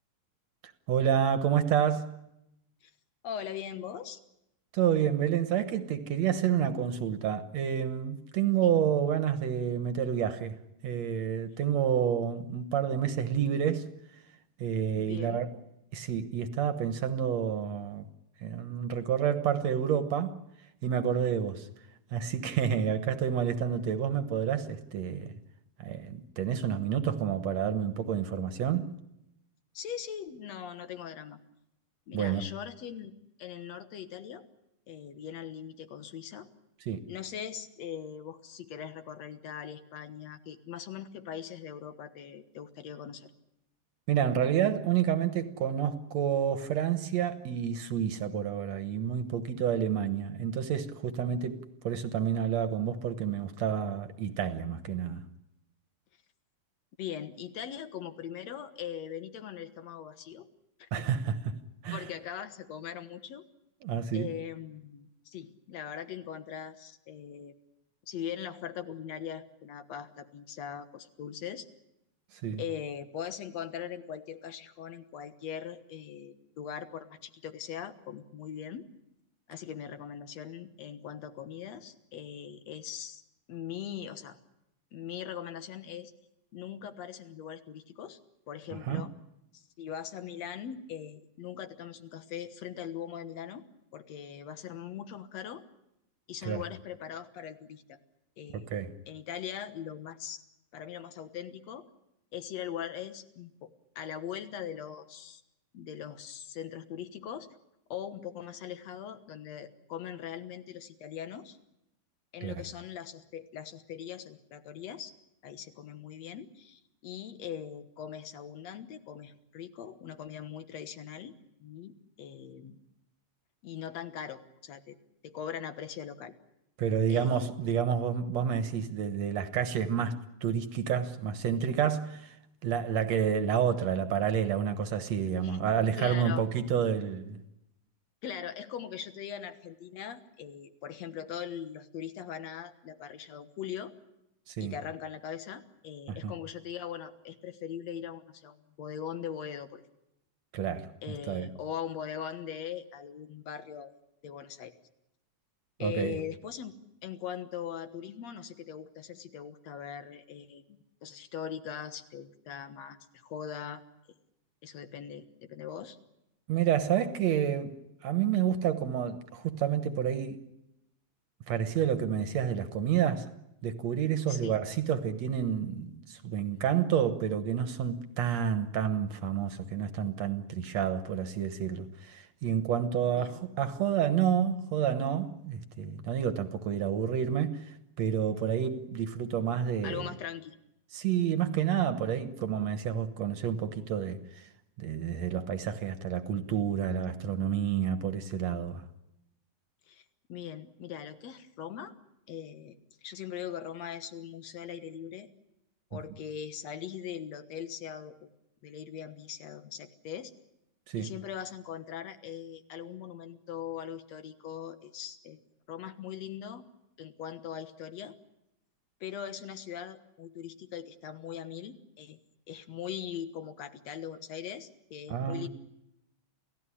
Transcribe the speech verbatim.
Hola, ¿cómo estás? Hola, ¿bien vos? Todo bien, Belén. Sabés que te quería hacer una consulta. Eh, Sí. tengo ganas de meter viaje. Eh, tengo un par de meses libres eh, y la Bien. ver- sí, y estaba pensando en recorrer parte de Europa y me acordé de vos. Así que acá estoy molestándote. ¿Vos me podrás, este, eh, tenés unos minutos como para darme un poco de información? Sí, sí, no, no tengo drama. Mira, yo Bueno, ahora estoy en, en el norte de Italia, eh, bien al límite con Suiza. sí. No sé es, eh, vos si querés recorrer Italia, España, qué- más o menos qué países de Europa te, te gustaría conocer. Mira, en realidad únicamente conozco Francia y Suiza por ahora y muy poquito de Alemania. Entonces, justamente por eso también hablaba con vos porque me gustaba Italia más que nada. Bien, Italia como primero, eh, venite con el estómago vacío, porque acá vas a comer mucho. Ah, sí. Eh, sí, la verdad que encontrás, eh, si bien la oferta culinaria es más que nada pasta, pizza, cosas dulces, Sí. eh, podés encontrar en cualquier callejón, en cualquier eh, lugar, por más chiquito que sea, comes muy bien. Así que mi recomendación en cuanto a comidas eh, es mi, o sea, mi recomendación es nunca pares en los lugares turísticos. Por ejemplo, Ajá. si vas a Milán, eh, nunca te tomes un café frente al Duomo de Milano, porque va a ser mucho más caro y son lugares Claro. preparados para el turista. Ok. Eh, en Italia, lo más, para mí lo más auténtico es ir a lugares un po- a la vuelta de los, de los centros turísticos o un poco más alejado, donde comen realmente los italianos, en lo que Claro. son las, hoste- las hosterías o las tratorías, ahí se come muy bien, y eh, comes abundante, comes rico, una comida muy tradicional y, eh, y no tan caro, o sea, te, te cobran a precio local. Pero Eh, digamos, digamos vos, vos me decís de, de las calles más turísticas, más céntricas, la, la que la otra, la paralela, una cosa así, digamos, a- alejarme un claro, poquito del. claro, es como que yo te diga en Argentina, eh, por ejemplo, todos los turistas van a la parrilla Don Julio y te Sí. arrancan la cabeza. Eh, es Ajá. como que yo te diga, bueno, es preferible ir a un, no sé, a un bodegón de Boedo, por ejemplo, Claro, está eh, bien. o a un bodegón de algún barrio de Buenos Aires. Ok. Eh, después, en, en cuanto a turismo, no sé qué te gusta hacer, si te gusta ver eh, cosas históricas, si te gusta más la joda, eh, eso depende, depende de vos. Mira, sabes que a mí me gusta como justamente por ahí, parecido a lo que me decías de las comidas, descubrir esos Sí, lugarcitos que tienen su encanto, pero que no son tan, tan famosos, que no están tan trillados, por así decirlo. Y en cuanto a, bien, jo- a joda, no, joda no, este, no digo tampoco ir a aburrirme, pero por ahí disfruto más algo más de. tranqui. Sí, más que nada, por ahí, como me decías vos, conocer un poquito de, de- desde los paisajes hasta la cultura, la gastronomía, por ese lado. Bien, mira, lo que es Roma, eh, yo siempre digo que Roma es un museo al aire libre Ujú. porque salís del hotel, sea do- del Airbnb, sea donde sea que estés, y Sí, siempre vas a encontrar eh, algún monumento, algo histórico. Es, eh, Roma es muy lindo en cuanto a historia, pero es una ciudad muy turística y que está muy a mil. Eh, es muy como capital de Buenos Aires, que es muy ah, lindo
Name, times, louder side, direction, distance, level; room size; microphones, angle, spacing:
voice 1, 0.9-2.2 4.7-13.9 14.6-15.5 15.9-18.1 18.4-20.4 20.8-21.7 22.1-25.4 25.8-28.9 32.1-32.4 36.9-37.0 44.1-55.3 60.9-62.1 63.8-64.3 72.4-72.6 88.7-89.0 96.4-96.6 98.5-98.9 112.4-112.5 126.8-132.4 132.6-137.4 144.5-144.8 146.1-146.3 150.5-151.5 155.8-156.2 166.5-167.8 168.0-170.4 171.5-173.3 173.6-190.0 190.9-194.5 194.8-198.8 210.9-211.1 225.1-225.5, right 8 dB, 65° right, 2.2 m, -29 dB
voice 2, 3.2-4.2 8.6-8.8 14.9-15.5 29.7-31.4 32.1-34.5 34.9-36.5 37.1-43.3 57.0-60.5 60.8-60.9 61.9-63.4 64.1-67.5 68.1-71.7 72.6-78.9 79.5-83.2 83.5-84.4 84.9-86.1 86.5-88.2 88.5-89.1 89.5-93.6 93.9-95.6 96.3-98.0 98.4-98.7 99.1-100.4 100.7-101.9 102.3-103.7 104.0-105.4 105.7-107.5 107.9-111.6 112.3-115.1 115.4-122.8 123.6-125.0 125.2-126.3 127.1-127.6 135.4-135.6 136.0-136.4 138.2-143.9 144.6-149.8 151.0-153.9 154.2-154.7 155.8-156.8 157.0-163.8 164.6-166.0 174.3-174.6 183.2-183.4 189.8-190.6 199.9-200.0 200.3-201.9 202.3-205.3 205.9-208.3 208.6-210.3 211.0-215.4 215.7-216.6 217.0-218.2 219.0-222.2 222.5-225.5, left 9 dB, 60° left, 2.3 m, -41 dB
28.5 x 17.0 x 9.9 m
omnidirectional pair, 3.6 m